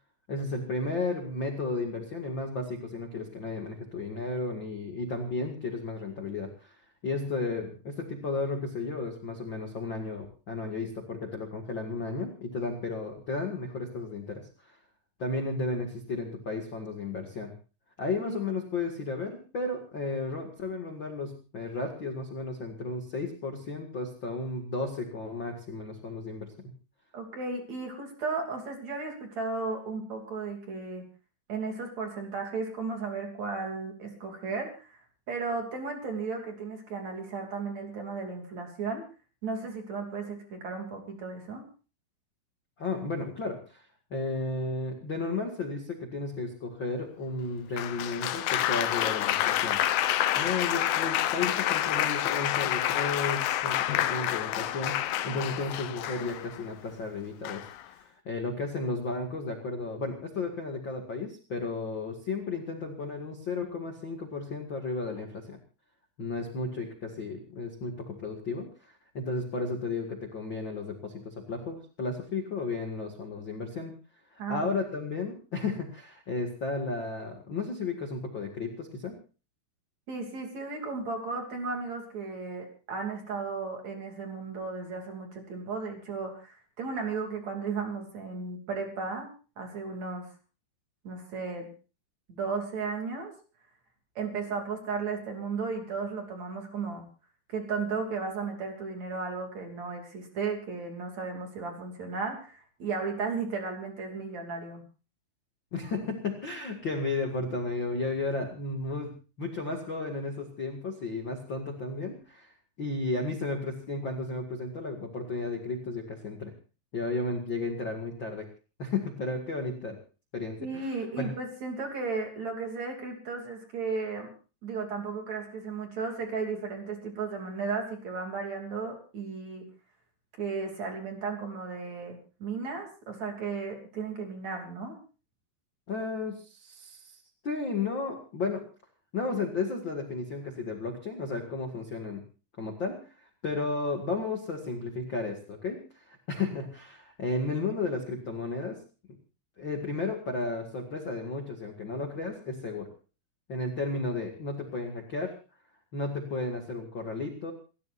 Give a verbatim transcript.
Ese es el primer método de inversión y el más básico si no quieres que nadie maneje tu dinero ni, y también quieres más rentabilidad. Y este, este tipo de ahorro, qué sé yo, es más o menos a un año, a un año visto porque te lo congelan un año y te dan, pero te dan mejores tasas de interés. También deben existir en tu país fondos de inversión. Ahí más o menos puedes ir a ver, pero eh, ro- saben rondar los eh, ratios más o menos entre un seis por ciento hasta un doce por ciento como máximo en los fondos de inversión. Ok, y justo, o sea, yo había escuchado un poco de que en esos porcentajes, cómo saber cuál escoger, pero tengo entendido que tienes que analizar también el tema de la inflación. No sé si tú me puedes explicar un poquito de eso. Ah, bueno, claro. Eh, de normal se dice que tienes que escoger un rendimiento que esté arriba de la inflación. No, hay hay países que tienen una diferencia de tres, cinco por ciento de inflación, entonces tienes que escoger ya casi una tasa arribita de eso. Eh, lo que hacen los bancos, de acuerdo, bueno, esto depende de cada país, pero siempre intentan poner un cero coma cinco por ciento arriba de la inflación. No es mucho y casi es muy poco productivo. Entonces, por eso te digo que te convienen los depósitos a plazo, plazo fijo o bien los fondos de inversión. Ah, Ahora también está la, no sé si ubicas un poco de criptos, quizá. sí, sí, sí ubico un poco. Tengo amigos que han estado en ese mundo desde hace mucho tiempo. De hecho, tengo un amigo que cuando íbamos en prepa, hace unos, no sé, doce años, empezó a apostarle a este mundo y todos lo tomamos como, qué tonto que vas a meter tu dinero a algo que no existe, que no sabemos si va a funcionar. Y ahorita literalmente es millonario. Qué envidia por tu amigo. Yo, yo era mu- mucho más joven en esos tiempos y más tonto también. Y a mí se me pres- en cuanto se me presentó la oportunidad de criptos, yo casi entré. Yo, yo me llegué a enterar muy tarde. Pero qué bonita experiencia. Y, y Bueno, pues siento que lo que sé de criptos es que, digo, tampoco creas que sé mucho, sé que hay diferentes tipos de monedas y que van variando y que se alimentan como de minas, o sea que tienen que minar, ¿no? ah, sí, no. Bueno, no, o sea, esa es la definición casi de blockchain, o sea, cómo funcionan como tal. Pero vamos a simplificar esto, ¿ok? En el mundo de las criptomonedas, eh, primero, para sorpresa de muchos, y aunque no lo creas, es seguro. En el término de no te pueden hackear, no te pueden hacer un corralito,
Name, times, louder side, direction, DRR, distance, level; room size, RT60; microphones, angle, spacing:
voice 1, 0.3-6.8 7.0-14.8 15.2-17.5 18.0-26.7 42.8-43.9 44.1-49.8 50.4-57.7 58.0-65.6 66.2-73.9 74.3-79.2 105.7-112.5 112.8-116.5 116.9-118.5 118.8-120.0 120.3-121.3 135.9-138.6 139.1-142.2 142.6-143.0 143.4-148.8 149.6-152.9 153.5-155.3 155.9-157.5, left 3 dB, 45° left, 3 dB, 1.7 m, -33 dB
voice 2, 27.1-31.0 31.5-35.0 35.3-39.0 39.4-41.6 74.4-74.7 80.1-89.3 89.6-90.3 91.0-91.7 92.3-93.3 94.2-97.0 97.5-104.8 120.6-124.3 124.6-129.6 130.4-135.0, right 4 dB, 40° right, 2 dB, 3.8 m, -35 dB
Applause, 47.8-56.6 57.4-57.8, left 13 dB, 85° left, 1.9 m, -28 dB
29.0 x 14.5 x 2.6 m, 0.35 s
omnidirectional pair, 5.2 m